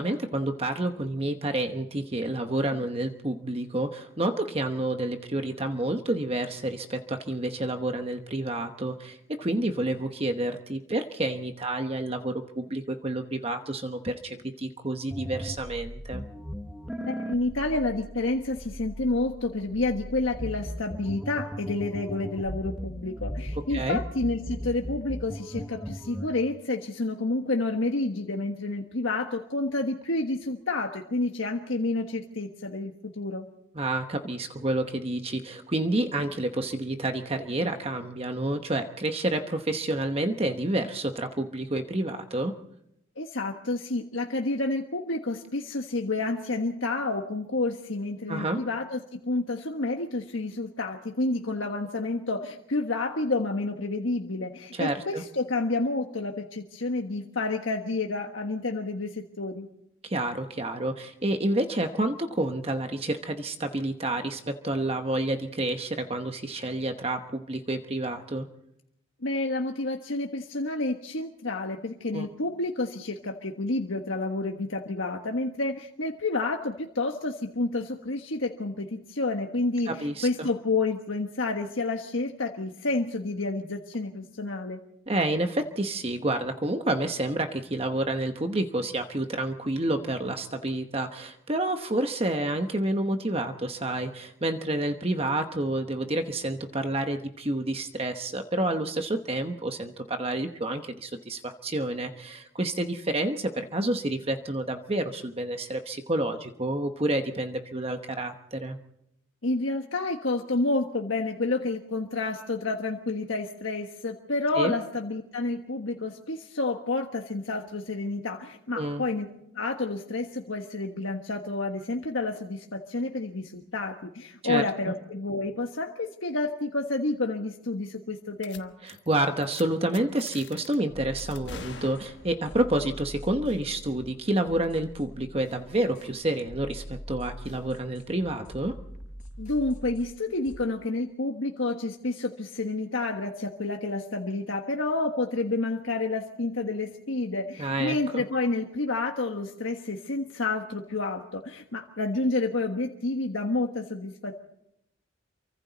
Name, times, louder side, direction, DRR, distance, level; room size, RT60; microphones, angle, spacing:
voice 1, 0.0-16.2 23.7-24.0 33.7-42.5 48.3-48.6 54.7-55.2 60.0-68.5 72.1-72.3 79.9-80.5 85.1-108.8 114.6-114.7 118.7-119.0 124.4-124.6 128.8-138.8 147.6-148.2, right 1 dB, 30° right, 6 dB, 1.0 m, -29 dB
sound 1, 15.1-26.4, equal, 5° right, 1.1 m, -37 dB
voice 2, 17.0-33.5 43.2-59.7 69.2-84.8 109.4-119.3 119.5-128.7 139.4-154.3, left 2 dB, 80° left, 3 dB, 1.4 m, -29 dB
sound 2, 128.4-128.6 128.9-129.1 129.4-129.6 129.9-130.8 131.2-132.5, left 5 dB, 60° left, 1.3 m, -44 dB
sound 3, 130.9-140.6, equal, 40° left, 6.2 m, -44 dB
28.5 x 24.5 x 4.0 m, 0.77 s
head